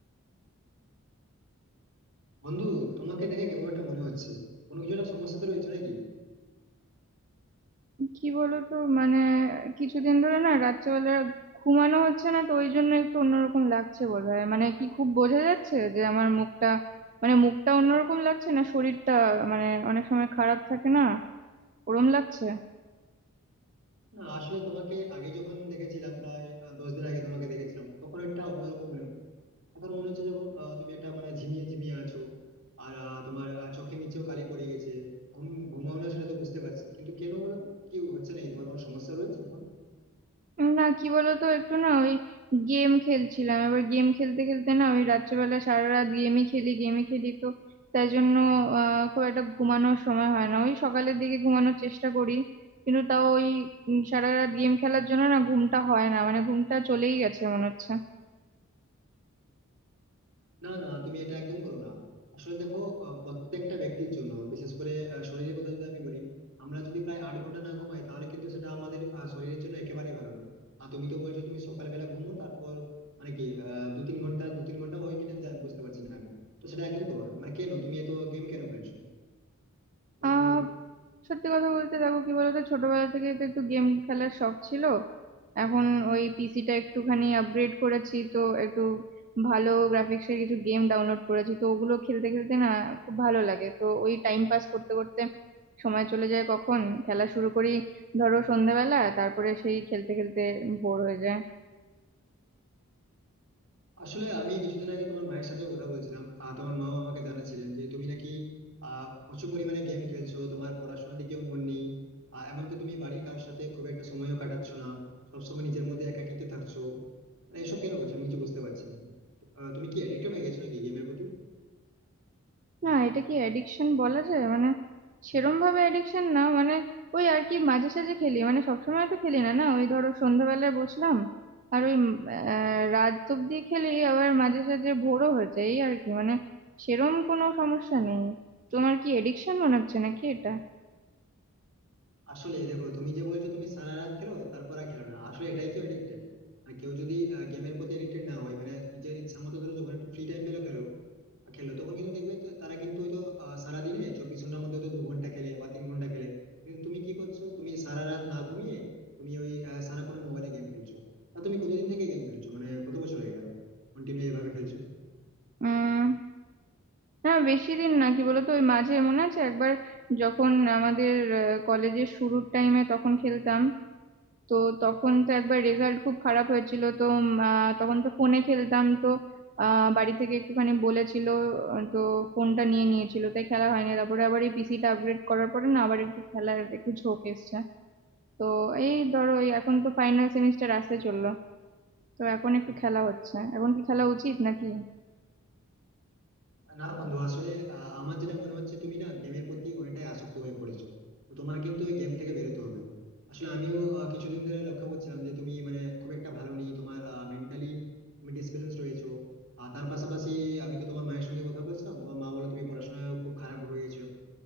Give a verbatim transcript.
বন্ধু, তোমাকে দেখে কেমন একটা মনে হচ্ছে। কোনো কিছু একটা সমস্যাতে রয়েছে নাকি? কি বলতো, মানে কিছুদিন ধরে না রাত্রেবেলা ঘুমানো হচ্ছে না, তো ওই জন্য একটু অন্যরকম লাগছে বোধহয়। মানে কি খুব বোঝা যাচ্ছে যে আমার মুখটা, মানে মুখটা অন্যরকম লাগছে, না শরীরটা মানে অনেক সময় খারাপ থাকে না, ওরম লাগছে। না, আসলে তোমাকে আগে যখন দেখেছিলাম, প্রায় আহ, দশ দিন আগে তোমাকে দেখেছিলাম, তখন একটা অন্যরকম লাগতো। এখন মনে হচ্ছে যখন আহ, তুমি একটা মানে ঝিমিয়ে ঝিমিয়ে আছো। আর আহ, তোমার আহ, চোখের নিচেও কালি পড়ে গেছে। ঘুম ঘুমাও না সেটা তো বুঝতে পারছি, কিন্তু কেন বলো তো? কি হচ্ছে নাকি? তোমার কোনো সমস্যা রয়েছে এখন? না কি বলতো, একটু না ওই গেম খেলছিলাম, এবার গেম খেলতে খেলতে না ওই রাত্রেবেলা সারা রাত গেমই খেলি গেমই খেলি তো তাই জন্য আহ খুব একটা ঘুমানোর সময় হয় না। ওই সকালের দিকে ঘুমানোর চেষ্টা করি, কিন্তু তাও ওই উম, সারা রাত গেম খেলার জন্য না ঘুমটা হয় না, মানে ঘুমটা চলেই গেছে মনে হচ্ছে। না না, তুমি এটা একদম করো না। আসলে দেখো, আহ, প্রত্যেকটা ব্যক্তির জন্য, বিশেষ করে আহ, শরীরের কথা যদি আমি বলি, আমরা যদি প্রায় আট ঘন্টা না ঘুমাই তাহলে কিন্তু সেটা আমাদের আহ, শরীরের জন্য একেবারেই ভালো নয়। আর তুমি তো বলছো তুমি সকালবেলা ঘুমো, তারপর মানে কি আহ, দু তিন ঘন্টা দু তিন ঘন্টা হয় কিনা আমি বুঝতে পারছি না আমি। তো সেটা একদম করো না। মানে কেন তুমি এত গেম কেন খেলছো? মানে আহ কোনো- সত্যি কথা বলতে দেখো, কি বলতো, ছোটবেলা থেকে তো একটু গেম খেলার শখ ছিল। এখন ওই পিসিটা একটুখানি আপগ্রেড করেছি, তো একটু ভালো গ্রাফিক্সের কিছু গেম ডাউনলোড করেছি, তো ওগুলো খেলতে খেলতে না খুব ভালো লাগে, তো ওই টাইম পাস করতে করতে সময় চলে যায় কখন। খেলা শুরু করি ধরো সন্ধ্যাবেলা, তারপরে সেই খেলতে খেলতে ভোর হয়ে যায়। আসলে আমি কিছুদিন আগে তোমার মায়ের সাথে কথা বলছিলাম, আর তোমার মাও আমাকে জানাচ্ছিলেন যে তুমি নাকি আহ প্রচুর পরিমাণে গেম খেলছো, তোমার পড়াশোনার দিকেও মন নেই। আহ, এমনকি তুমি বাড়ির কারোর সাথে খুব একটা সময়ও কাটাচ্ছ না, সবসময় নিজের মধ্যে একাকিত্বে থাকছো। মানে এসব কেন করছো আমি কিছু বুঝতে পারছি না। আহ, তুমি কি এডিক্টেড হয়ে গেছো নাকি গেমের প্রতি? না, এটা কি অ্যাডিকশন বলা যায়? মানে সেরম ভাবে অ্যাডিকশন না, মানে ওই আর কি মাঝে সাঝে খেলি, মানে সবসময় তো খেলি না। না ওই ধরো সন্ধ্যাবেলায় বসলাম আর ওই উম, আহ, রাত অব্দি খেলি, আবার মাঝে সাঝে ভোরও হয়েছে, এই আর কি। মানে সেরম কোনো সমস্যা নেই। তোমার কি এডিকশন মনে হচ্ছে নাকি এটা? আসলে দেখো, তুমি যে বলছো তুমি সারা রাত খেলো তারপর আর খেলো না, আসলে এটাই তো এডিক্টেড। মানে কেউ যদি গেমের প্রতি এডিক্টেড না হয়, মানে নিজের ইচ্ছা মতো ধরো যখন একটু ফ্রি টাইম পেলো খেলো খেলো, তখন কিন্তু দেখবে তো তারা কিন্তু হয়তো আহ, সারাদিনে চব্বিশ ঘন্টার মধ্যে হয়তো দু ঘন্টা খেলে বা তিন ঘন্টা খেলে। কিন্তু তুমি কি করছো? তুমি সারা রাত না ঘুমিয়ে তুমি ওই আহ, সারাক্ষণ মোবাইলে গেম খেলছো। তা তুমি কতদিন থেকে গেম খেলছো? মানে কত বছর হয়ে গেল কন্টিনিউ এভাবে খেলছো? উম না বেশি দিন না, কি বলতো, ওই মাঝে মনে আছে একবার যখন আমাদের কলেজের শুরুর টাইমে তখন খেলতাম। তো তখন তো একবার রেজাল্ট খুব খারাপ হয়েছিল, তো উম, আহ, তখন তো ফোনে খেলতাম, তো আহ, বাড়ি থেকে একটুখানি বলেছিল, আহ, তো ফোনটা নিয়ে নিয়েছিল, তাই খেলা হয়নি। তারপরে আবার এই পিসিটা আপগ্রেড করার পরে না আবার একটু খেলার একটু ঝোঁক এসছে। তো এই ধরো এই এখন তো ফাইনাল সেমিস্টার আসতে চললো, তো এখন একটু খেলা হচ্ছে। এখন কি খেলা উচিত নাকি? না বন্ধু, আসলে আহ, আমার যেটা মনে হচ্ছে তুমি না গেমের প্রতি অনেকটাই আসক্ত হয়ে পড়েছো। তো তোমার কিন্তু ওই গেম থেকে বেরোতে হবে। আসলে আমিও আহ, কিছুদিন ধরে লক্ষ্য করছিলাম যে তুমি মানে খুব একটা ভালো নেই, তোমার মেন্টালি তুমি ডিসব্যালেন্স রয়েছো। আর তার পাশাপাশি আমি তো তোমার মায়ের সঙ্গে কথা বলছিলাম, তোমার মা বলে তুমি পড়াশোনায় খুব খারাপ হয়ে গেছো।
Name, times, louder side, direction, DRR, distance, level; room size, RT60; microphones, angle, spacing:
voice 1, 2.4-4.4 4.7-6.0 24.1-29.1 29.7-32.3 32.8-37.7 37.9-39.6 60.6-62.0 62.3-66.3 66.6-70.5 70.8-72.9 73.2-76.3 76.6-79.0 80.2-80.6 104.0-108.4 108.8-111.9 112.3-115.0 115.3-117.0 117.5-119.1 119.5-121.3 142.3-146.2 146.7-150.9 151.5-156.3 156.6-158.9 159.2-161.0 161.3-163.5 163.9-164.8 196.7-200.9 201.3-202.9 203.3-207.8 208.2-209.2 209.6-214.1, equal, 60° right, -1 dB, 3.7 m, -36 dB
voice 2, 8.0-11.3 11.7-16.8 17.2-21.2 21.9-22.6 40.6-42.2 42.5-47.5 47.9-52.4 52.9-58.0 80.2-80.7 81.3-85.0 85.6-89.0 89.4-95.3 95.8-97.8 98.1-101.4 122.8-124.7 125.2-126.8 127.1-131.3 131.7-136.4 136.8-138.3 138.7-140.6 165.6-166.2 167.2-173.7 174.5-179.2 179.6-187.6 188.4-191.4 192.2-194.8, right 4 dB, 35° right, 9 dB, 0.4 m, -26 dB
22.5 x 7.8 x 7.0 m, 1.4 s
head